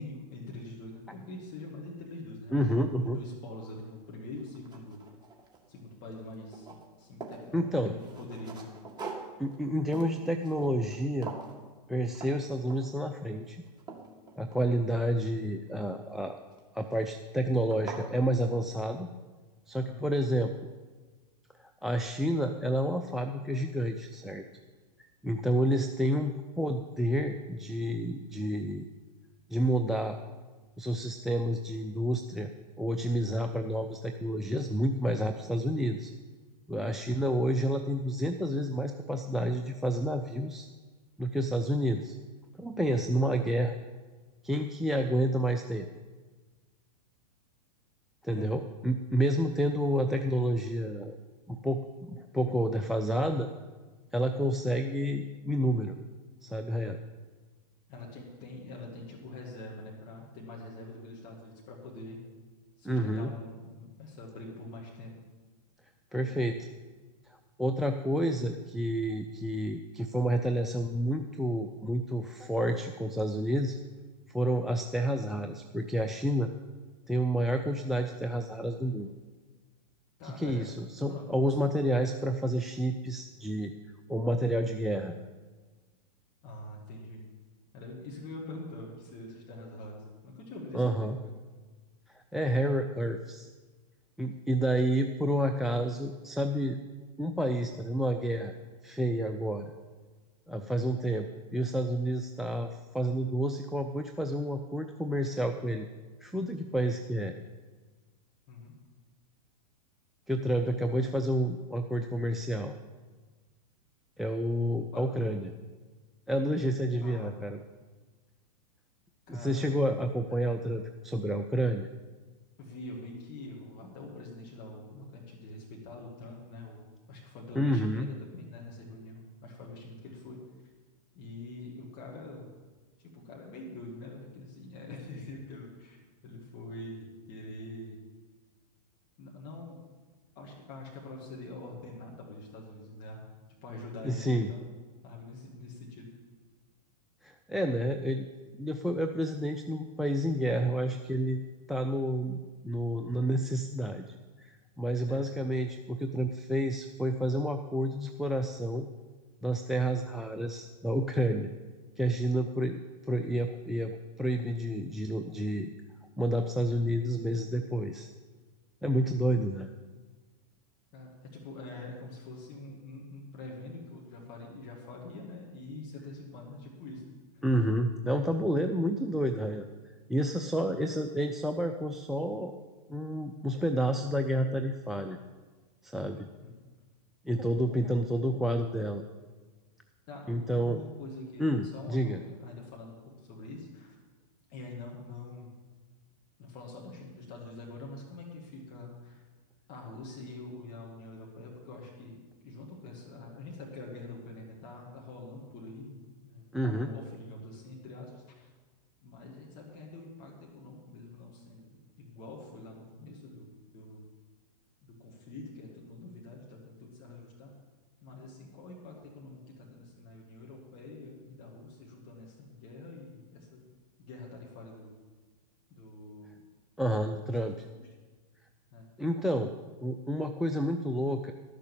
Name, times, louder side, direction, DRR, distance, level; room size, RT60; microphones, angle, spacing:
voice 1, 0.0-2.7 2.9-5.0 5.7-8.7 11.8-11.9 19.8-20.1 36.9-37.2 48.3-48.5 57.9-62.2 62.8-65.1 66.1-66.6 80.2-80.7 81.1-81.7 86.4-87.2 87.7-91.2 108.5-108.8 110.9-111.0 114.9-115.0 117.0-117.3 119.3-120.0 120.3-120.4 122.6-126.8 127.1-130.4 131.1-132.5 133.0-136.0 136.2-138.0 139.2-139.8 140.4-143.3 143.6-144.6 145.0-146.1 155.1-155.3 170.9-177.4 186.4-186.7 190.1-194.0 194.5-195.5 196.4-199.2 199.7-208.5 209.0-214.1 214.8-217.5 218.0-223.7 224.0-224.9 225.7-226.4 227.2-227.6 228.7-228.9, left 2 dB, 45° left, -2 dB, 2.2 m, -45 dB
voice 2, 2.5-3.2 7.5-7.9 9.4-11.4 11.9-13.6 14.4-16.4 16.7-19.1 19.7-20.5 21.6-24.4 25.2-28.9 29.5-30.2 30.8-32.5 32.8-36.1 36.7-40.7 41.2-42.2 42.6-43.8 44.4-45.9 48.2-51.1 51.5-53.5 54.1-56.0 56.4-57.0 62.8-63.3 66.1-66.5 67.6-73.8 74.3-76.5 77.1-79.1 80.2-83.7 84.1-85.1 90.7-91.2 92.1-93.5 94.2-96.8 97.2-98.5 98.8-99.7 100.5-102.7 102.9-105.9 106.2-107.4 110.3-112.7 114.2-115.5 116.3-117.6 119.3-121.9 127.6-128.1 144.0-144.5 147.2-148.3 148.6-151.4 151.7-158.9 159.4-161.5 162.0-165.7 166.2-168.1 168.8-169.7 177.4-179.7 180.1-182.6 182.9-185.2 185.8-186.3 187.2-189.0 190.3-190.8 191.4-192.2 206.5-206.9 226.8-227.5 229.0-229.5 229.8-231.3, equal, ahead, 6 dB, 0.4 m, -30 dB
sound 1, 3.8-3.9 4.4-5.8 6.1-7.5 8.0-11.0 11.2-11.6 12.1-12.4 12.7-13.0 13.5-15.0 16.5-16.9 17.4-17.5 17.7-18.1, right 4 dB, 20° right, 1.9 m, -44 dB
13.0 x 6.6 x 7.2 m, 1.3 s
hypercardioid pair, 115°, 21 cm